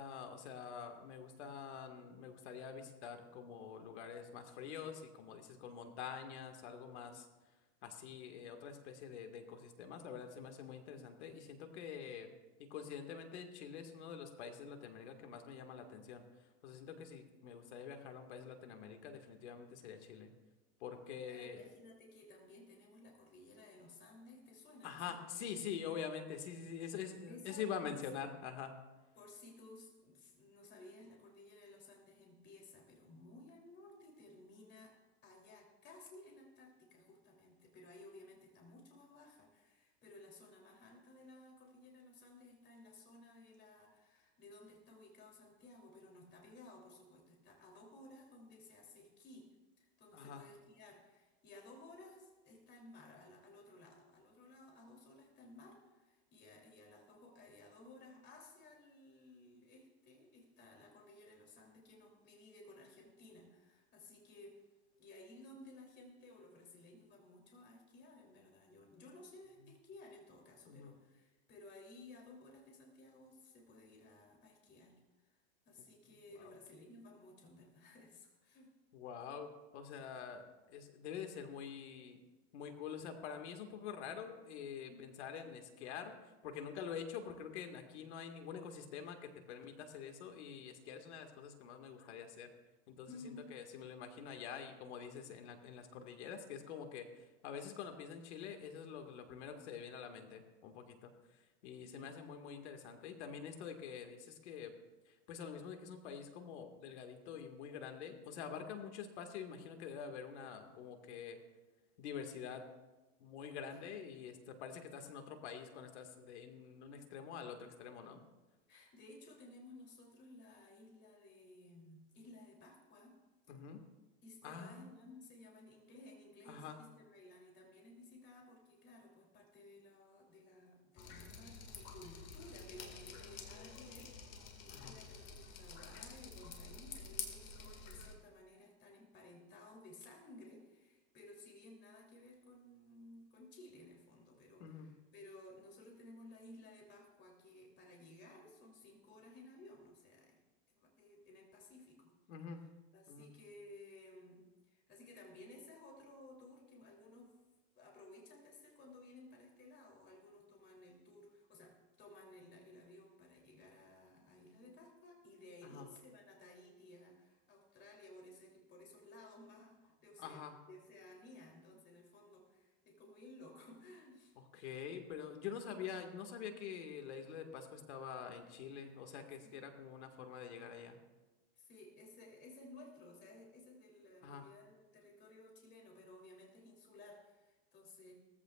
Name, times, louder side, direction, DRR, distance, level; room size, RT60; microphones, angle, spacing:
voice 1, 0.0-7.3 7.8-12.3 12.6-20.3 20.8-21.7 24.8-28.7 50.1-50.4 70.7-70.9 76.4-76.6 78.9-82.2 82.5-92.5 92.9-101.1 101.4-104.7 105.1-111.4 112.0-112.6 113.2-118.2 123.5-123.8 124.4-124.8 126.5-126.8 134.7-135.0 144.6-144.9 152.3-152.6 153.1-153.3 165.6-165.9 170.2-170.6 174.5-181.0 184.2-184.5, left 7 dB, 80° left, 5 dB, 1.9 m, -46 dB
voice 2, 21.3-25.4 27.3-28.0 29.2-35.0 35.2-64.6 65.0-75.4 75.6-78.7 84.9-85.1 92.9-93.5 101.7-102.0 113.7-113.8 118.7-123.1 124.2-131.6 131.9-150.4 150.7-152.1 152.5-157.5 157.7-174.3 179.4-179.7 181.6-188.1, left 2 dB, 30° left, -1 dB, 3.1 m, -57 dB
Drip, 131.0-138.1, left 6 dB, 45° left, 2.1 m, -49 dB
18.5 x 14.5 x 2.4 m, 1.2 s
supercardioid pair, 145°, 34 cm